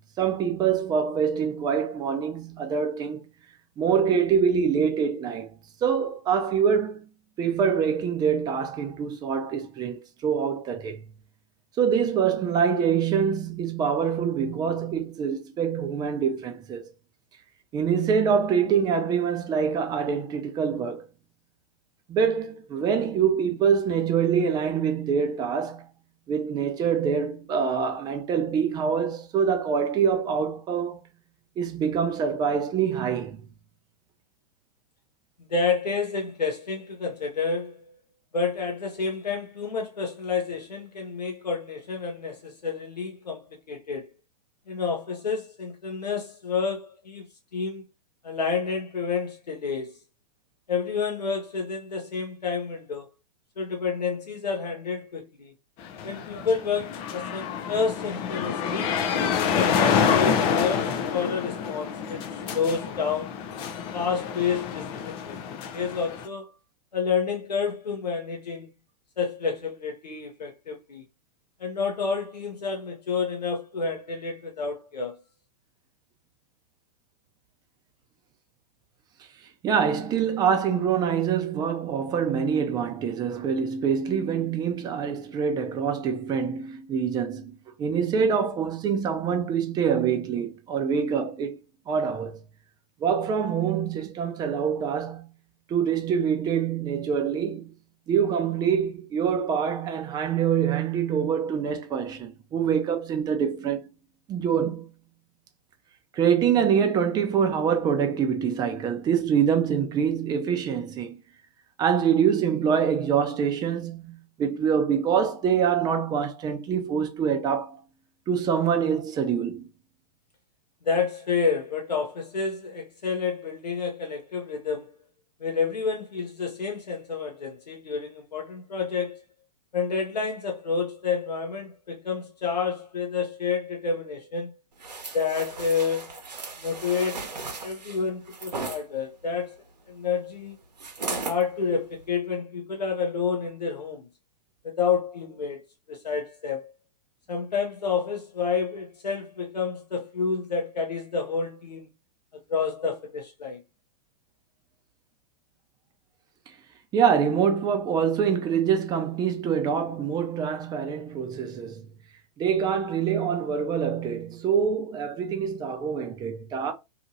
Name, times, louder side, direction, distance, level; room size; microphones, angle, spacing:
voice 1, 0.2-3.3 3.8-5.5 5.8-7.1 7.4-11.0 11.8-16.9 17.7-21.0 22.1-25.9 26.3-31.0 31.6-33.4 79.6-91.6 91.9-92.4 93.0-95.3 95.7-97.7 98.1-103.9 104.3-104.9 106.1-111.2 111.8-117.8 118.3-119.7 156.9-161.9 162.4-166.7, right 7 dB, 20° right, 0.6 m, -25 dB
voice 2, 35.5-37.7 38.3-44.1 44.7-47.3 47.5-47.8 48.2-50.0 50.7-53.1 53.6-55.5 56.0-58.9 59.4-63.4 63.9-66.5 66.9-68.7 69.2-71.0 71.6-75.2 120.8-124.9 125.4-129.2 129.7-134.5 135.1-136.2 136.6-137.3 137.6-139.6 139.9-140.6 141.1-144.1 144.6-145.6 145.9-146.7 147.3-151.9 152.5-153.6, left 5 dB, 85° left, 0.7 m, -29 dB
sound 1, 55.8-66.3, left 7 dB, 25° left, 0.4 m, -28 dB
taking off a coat and tossing it on the ground, 134.8-138.8 140.8-141.4 141.9-142.1, right 4 dB, 90° right, 0.8 m, -36 dB
2.8 x 2.6 x 2.6 m
hypercardioid pair, 115°, 21 cm